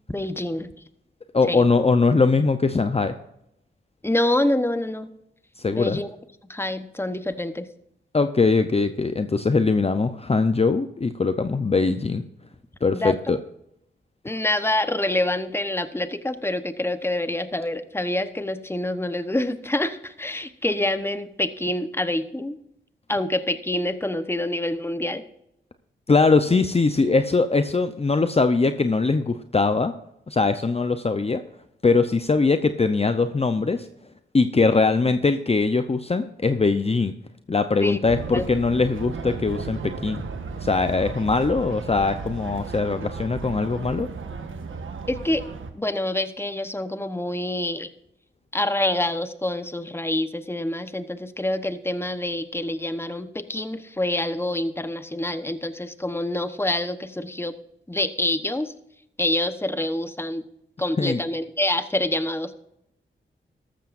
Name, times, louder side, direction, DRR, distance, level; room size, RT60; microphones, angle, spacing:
voice 1, 0.1-0.7 1.5-1.7 4.0-5.1 5.7-6.1 6.5-7.7 12.9-13.1 14.2-22.6 23.1-25.2 37.8-38.0 38.3-38.5 45.1-45.4 45.7-47.9 48.5-57.6 57.9-58.7 59.2-60.4 60.8-62.5, left 1 dB, 10° left, 11 dB, 1.0 m, -26 dB
voice 2, 1.3-3.1 5.6-6.0 8.1-12.3 12.8-13.4 26.1-29.9 30.3-31.4 31.8-33.9 34.3-37.1 37.5-40.2 40.6-44.1 61.0-61.2, left 4 dB, 30° left, 9 dB, 0.7 m, -21 dB
Chinese Crowd, 38.1-45.7, right 4 dB, 75° right, 1.3 m, -34 dB
14.0 x 13.0 x 2.6 m, 0.79 s
cardioid pair, 65°, 21 cm